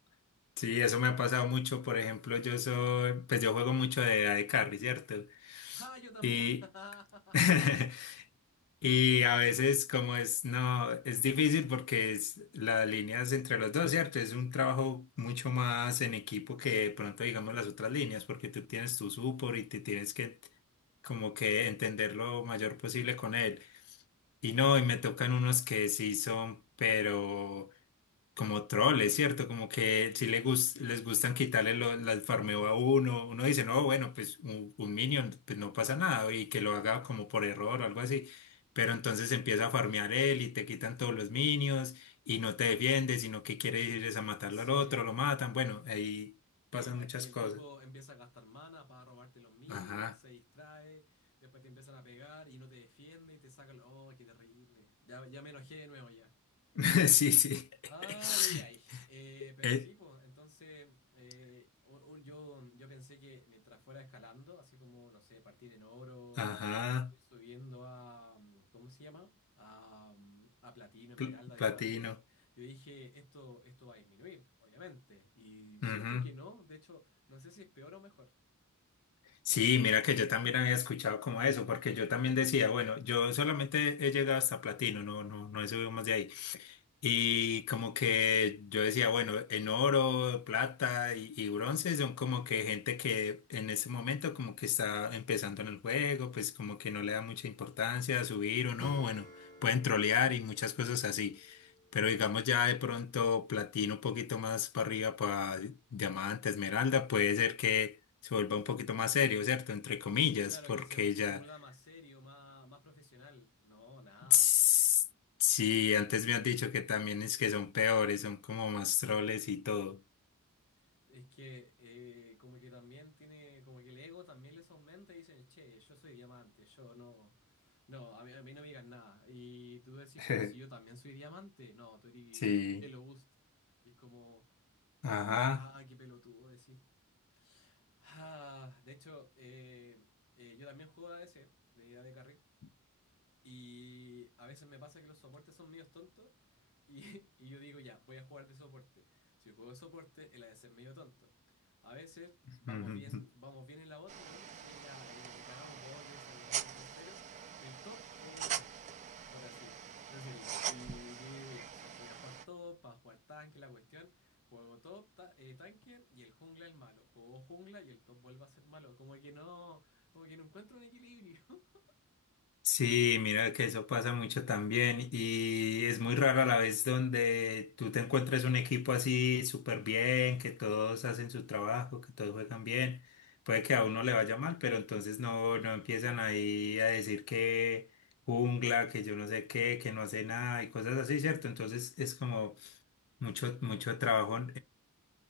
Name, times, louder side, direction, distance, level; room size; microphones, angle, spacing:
voice 1, 0.6-5.8 6.2-6.6 7.3-8.2 8.8-20.4 21.0-23.7 24.4-27.7 28.4-38.5 38.8-46.3 46.7-47.6 49.7-50.1 56.8-57.7 58.2-58.6 59.6-59.9 66.4-67.1 71.2-72.2 75.8-76.3 79.5-86.8 87.0-101.7 101.9-108.0 108.2-111.4 114.3-115.0 115.4-120.0 130.2-130.5 132.4-132.8 135.0-135.6 152.7-153.2 172.6-183.0 183.5-187.9 188.3-192.7 193.2-194.6, left 7 dB, 90° left, 0.4 m, -32 dB
voice 2, 5.7-7.4 29.9-31.3 43.8-45.0 46.7-56.3 57.9-66.4 67.1-78.3 110.5-114.6 121.1-133.2 133.8-134.4 135.5-136.8 137.3-140.1 140.4-141.5 141.7-142.4 143.4-151.6 151.8-157.2 157.6-158.9 159.3-171.6 192.3-192.5 193.3-193.9, left 2 dB, 70° left, 1.1 m, -53 dB
Acoustic guitar / Strum, 98.8-103.1, equal, 35° left, 1.2 m, -54 dB
sound 1, 154.1-162.4, right 9 dB, 30° right, 0.3 m, -43 dB
4.0 x 2.5 x 2.3 m
head